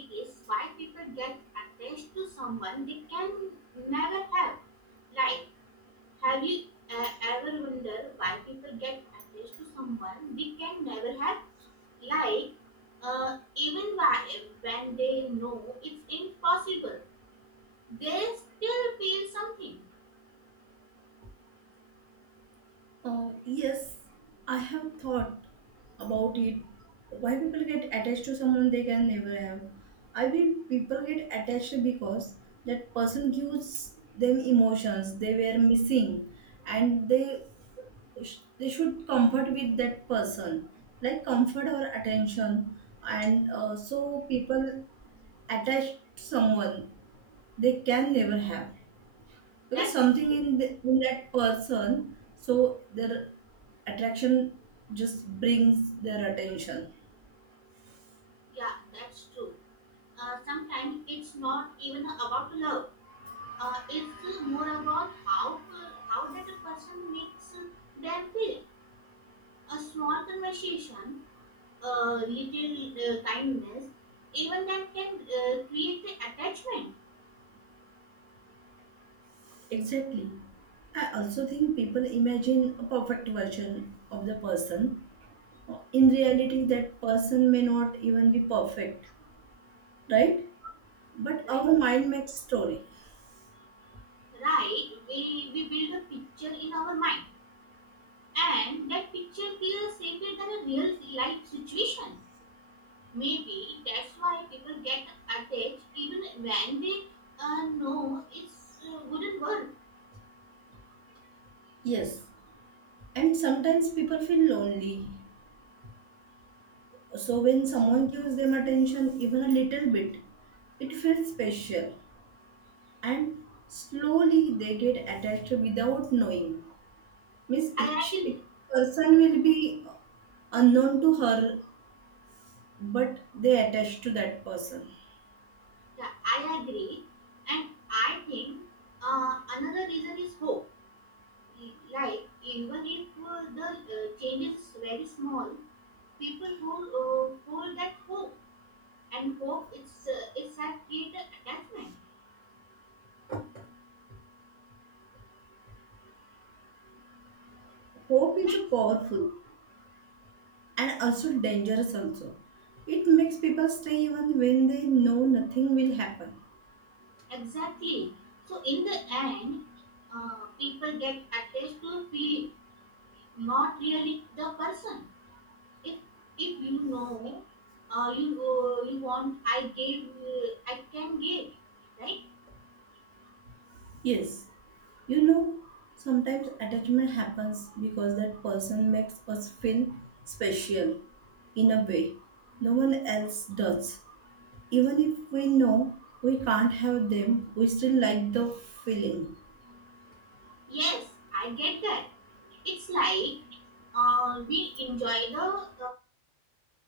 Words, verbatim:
is why people get attached to someone they can never have. Like, have you uh, ever wondered why people get attached to someone they can never have? Like, uh, even why, when they know it's impossible, they still feel something. Uh, yes, I have thought about it. Why people get attached to someone they can never have. I mean, people get attached because that person gives them emotions they were missing, and they sh- they should comfort with that person, like comfort or attention. And uh, so people attach to someone they can never have because That's something true. in, the, in that person, so their attraction just brings their attention. Yeah, that's true. Uh, sometimes it's not even about love. Uh, it's uh, more about how uh, how that a person makes uh, them feel. A small conversation, a little uh, kindness, even that can uh, create the attachment. Exactly. I also think people imagine a perfect version of the person. In reality, that person may not even be perfect, right? But Right? our mind makes story. Right? We we build a picture in our mind, and that picture feels safer than a real life situation. Maybe that's why people get attached even when they uh, know it's uh, wouldn't work. Yes. And sometimes people feel lonely. So when someone gives them attention, even a little bit, it feels special. And slowly they get attached without knowing. Means I each, agree. each person will be unknown to her, but they attach to that person. Yeah, I agree. And I think uh, another reason is hope. Like, even if uh, the uh, change is very small, people hold, uh, hold that hope. And hope it's, uh, it's a create attachment. Hope is a powerful and also dangerous also. It makes people stay even when they know nothing will happen. Exactly. So, in the end, uh, people get attached to a feeling, not really the person. If, if you know, uh, you, uh, you want, I gave, uh, I can give, right? Yes, you know, sometimes attachment happens because that person makes us feel special in a way no one else does. Even if we know we can't have them, we still like the feeling. Yes, I get that. It's like uh, we enjoy the uh,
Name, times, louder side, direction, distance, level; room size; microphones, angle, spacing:
voice 1, 0.1-1.3 1.8-2.0 2.4-4.5 5.2-5.4 6.2-6.6 6.9-8.9 9.3-9.4 9.7-11.4 12.0-12.4 13.0-17.0 18.0-18.3 18.6-19.7 49.7-49.9 50.2-50.3 58.6-59.0 59.4-59.5 60.2-62.8 63.2-67.6 68.0-68.6 69.7-71.1 71.8-73.8 74.3-76.9 91.5-91.6 94.4-94.8 95.1-97.2 98.3-99.0 99.3-102.2 103.1-105.0 105.3-105.7 105.9-107.0 107.4-108.4 108.8-109.6 127.8-128.3 136.0-137.0 137.5-137.6 137.9-138.6 139.0-140.6 141.6-145.6 146.2-148.3 149.1-149.8 150.1-151.2 151.5-151.9 153.3-153.4 158.4-158.6 167.3-168.1 168.5-169.6 170.1-172.4 173.4-175.0 175.8-175.9 176.4-177.4 177.9-181.4 182.0-182.1 200.7-201.0 201.3-202.0 202.6-203.3 203.9-205.9, right 2 dB, 40° right, 0.6 m, -32 dB
voice 2, 23.0-23.9 24.5-25.4 26.0-26.6 27.1-29.8 30.1-32.4 32.7-33.8 34.1-36.3 36.7-37.5 38.2-40.7 41.0-44.8 45.5-46.9 47.6-48.7 49.7-52.2 52.5-53.3 53.9-54.5 54.9-56.9 79.7-80.5 80.9-85.1 85.7-89.0 90.1-90.4 91.1-92.8 111.8-112.2 113.1-115.3 117.1-120.2 120.8-122.0 123.0-123.5 123.7-126.6 127.5-128.1 128.7-130.0 130.5-131.6 132.8-135.0 158.1-159.3 160.8-162.3 162.9-166.4 184.0-184.4 185.1-185.6 186.1-190.0 190.4-191.0 191.6-192.1 192.6-194.0 194.7-196.0 196.2-198.6 198.9-199.4, right 7 dB, 70° right, 1.0 m, -27 dB
2.3 x 2.3 x 3.1 m
omnidirectional pair, 1.6 m